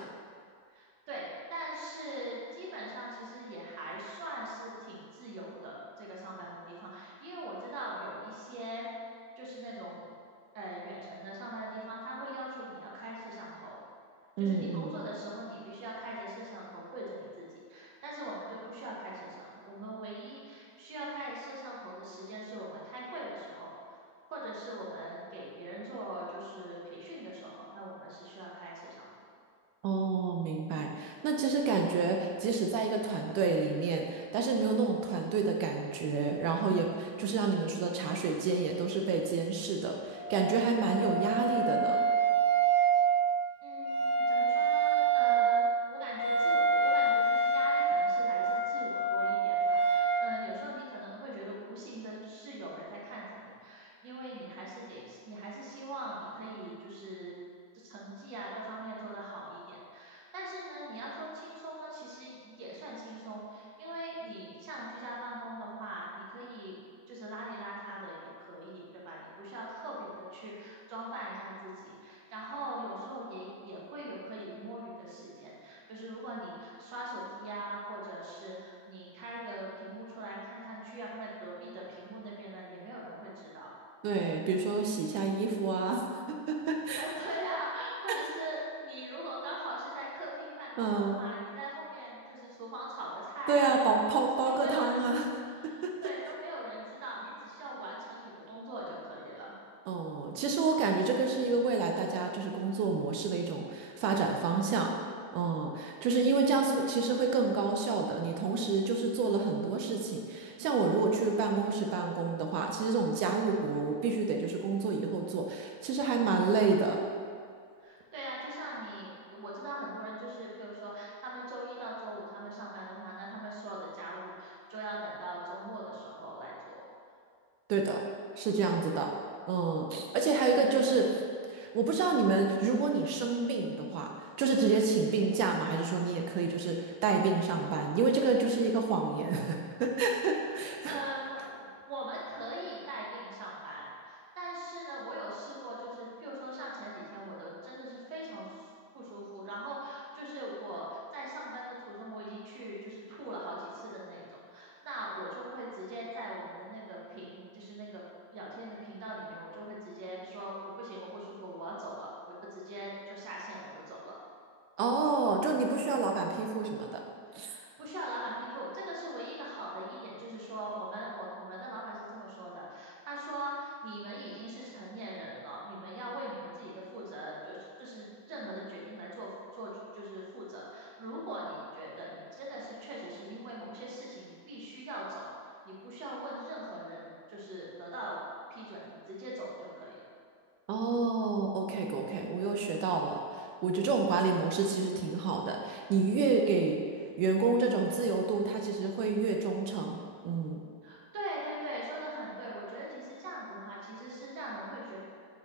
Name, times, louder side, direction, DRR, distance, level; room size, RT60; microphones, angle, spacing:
voice 1, 0.7-8.9 9.4-10.1 10.5-13.8 14.4-24.0 24.3-29.2 43.6-57.3 57.7-66.7 67.1-83.7 86.8-93.9 94.4-95.2 95.5-99.6 117.8-126.8 130.4-131.1 140.5-140.6 140.9-158.0 158.3-164.2 167.3-188.2 188.5-190.0 200.8-205.0, right 1 dB, 55° right, -4 dB, 1.3 m, -42 dB
voice 2, 14.4-15.0 29.8-42.0 84.0-87.0 88.1-88.2 90.8-91.2 93.5-95.3 95.6-95.9 99.9-104.9 105.3-117.0 127.7-128.0 128.4-129.1 129.5-131.1 131.5-141.0 164.8-167.0 167.3-167.5 190.7-196.8 197.2-200.0 200.2-200.6, right 4 dB, 85° right, 2 dB, 2.1 m, -29 dB
Wind instrument woodwind instrument, 40.1-50.1, right 4 dB, 70° left, 0.9 m, -27 dB
7.0 x 4.3 x 4.1 m, 2.1 s
omnidirectional pair, 3.6 m